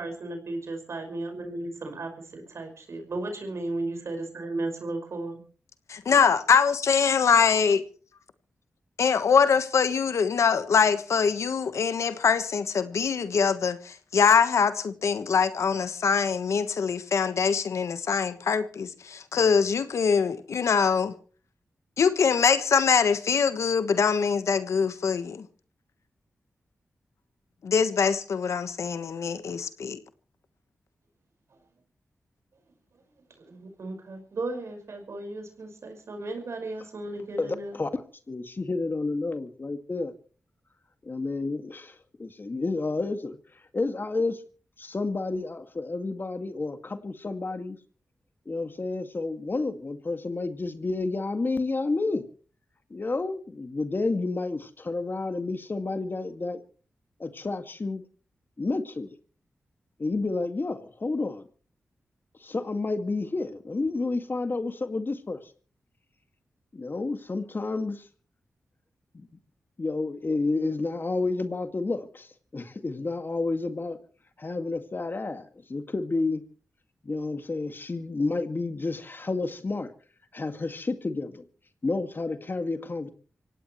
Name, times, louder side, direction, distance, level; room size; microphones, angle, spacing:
voice 1, 0.0-5.3 33.4-37.8, right 2 dB, 70° right, 5.4 m, -35 dB
voice 2, 5.9-7.8 9.0-21.1 22.0-25.5 27.6-30.0, left 6 dB, 80° left, 1.3 m, -23 dB
voice 3, 37.4-38.0 38.3-40.1 41.0-43.4 43.7-44.4 44.8-47.8 48.5-52.3 52.9-56.6 57.2-58.0 58.6-59.2 60.0-61.5 62.4-65.4 66.7-68.0 69.1-69.3 69.8-74.0 74.4-76.4 77.0-79.9 80.3-81.4 81.8-83.1, left 3 dB, 45° left, 2.1 m, -30 dB
25.0 x 17.0 x 3.2 m
cardioid pair, 50°, 5 cm